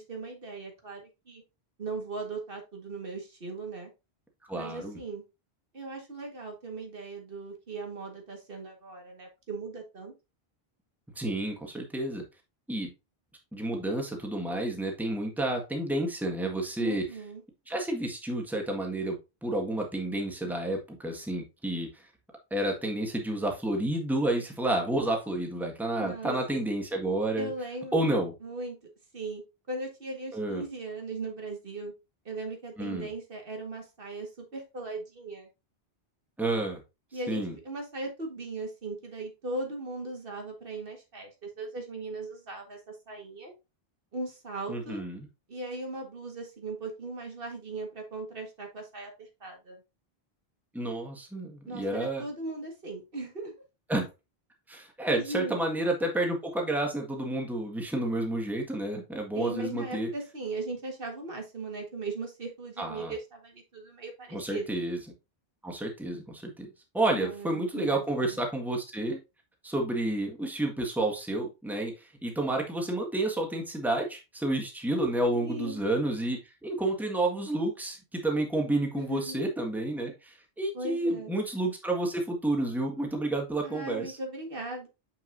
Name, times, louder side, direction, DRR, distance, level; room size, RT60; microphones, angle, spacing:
voice 1, 0.0-1.4 1.8-3.9 4.5-5.2 5.7-10.1 16.8-17.4 25.9-26.7 27.4-28.8 29.1-29.4 29.7-31.9 32.3-35.5 37.1-43.5 44.1-45.0 45.5-49.8 51.7-53.5 55.1-55.6 59.3-64.9 67.0-68.4 75.3-75.8 79.0-79.4 80.7-81.3 83.6-84.9, right 3 dB, 60° right, 2 dB, 1.8 m, -38 dB
voice 2, 4.5-5.0 11.1-12.2 12.7-12.9 13.5-17.0 17.7-22.1 22.5-27.5 27.9-28.3 30.3-30.6 32.8-33.1 36.4-36.8 37.3-37.5 44.7-45.3 50.7-52.2 53.9-54.1 54.7-60.1 62.8-63.1 64.3-65.0 65.6-66.7 66.9-69.2 69.6-84.2, right 1 dB, ahead, 1 dB, 1.5 m, -30 dB
7.2 x 6.0 x 2.6 m, 0.25 s
omnidirectional pair, 1.0 m